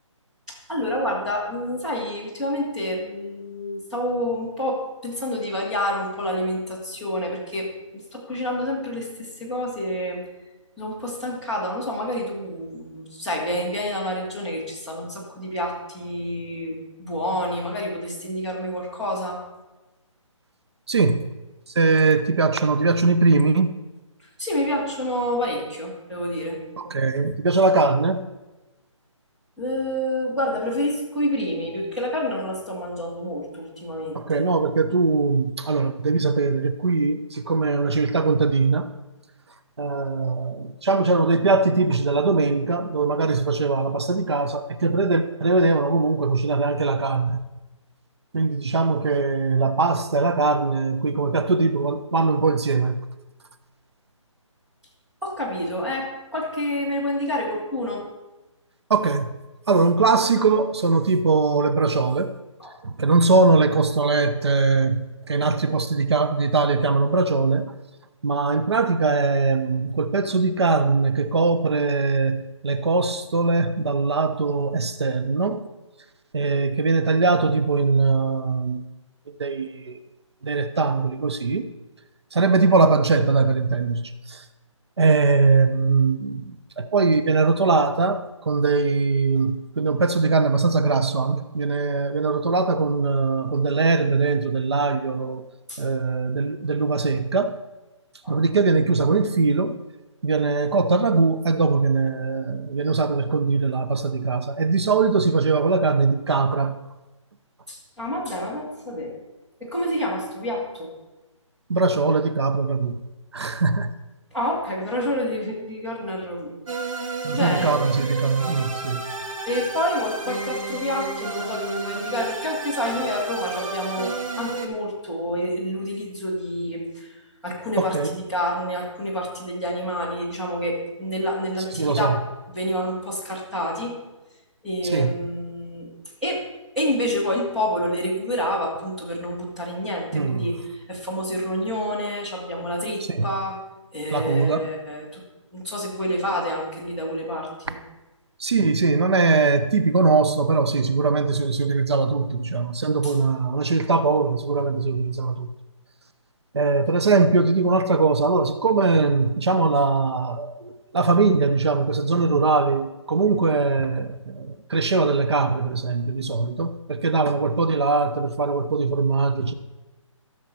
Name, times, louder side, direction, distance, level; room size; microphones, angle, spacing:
voice 1, 0.5-10.2 10.8-19.4 24.2-26.6 29.6-34.5 55.2-58.1 62.6-62.7 95.7-95.8 98.2-98.4 107.7-109.1 109.6-110.9 114.3-116.9 117.3-117.8 119.5-127.2 127.4-132.2 132.5-134.0 134.6-135.9 136.2-136.4 136.7-143.6 143.9-145.2 145.5-147.8 153.0-153.1, equal, 5° right, 1.2 m, -28 dB
voice 2, 20.9-21.2 21.7-23.8 26.8-28.2 34.1-38.9 39.8-47.4 48.3-53.0 58.9-59.3 59.7-62.3 62.8-67.7 68.2-75.7 76.3-78.8 79.4-80.0 80.4-81.7 82.3-84.4 85.0-95.4 95.8-97.6 98.3-99.8 100.2-106.8 111.7-113.0 113.3-113.9 117.2-119.1 127.8-128.2 131.8-132.2 134.8-135.2 140.1-140.5 143.1-143.2 144.1-144.7 148.4-155.5 156.5-169.5, right 3 dB, 55° right, 0.7 m, -21 dB
sound 1, 116.7-124.7, right 3 dB, 85° right, 1.6 m, -32 dB
14.0 x 6.5 x 4.2 m
hypercardioid pair, 175°, 17 cm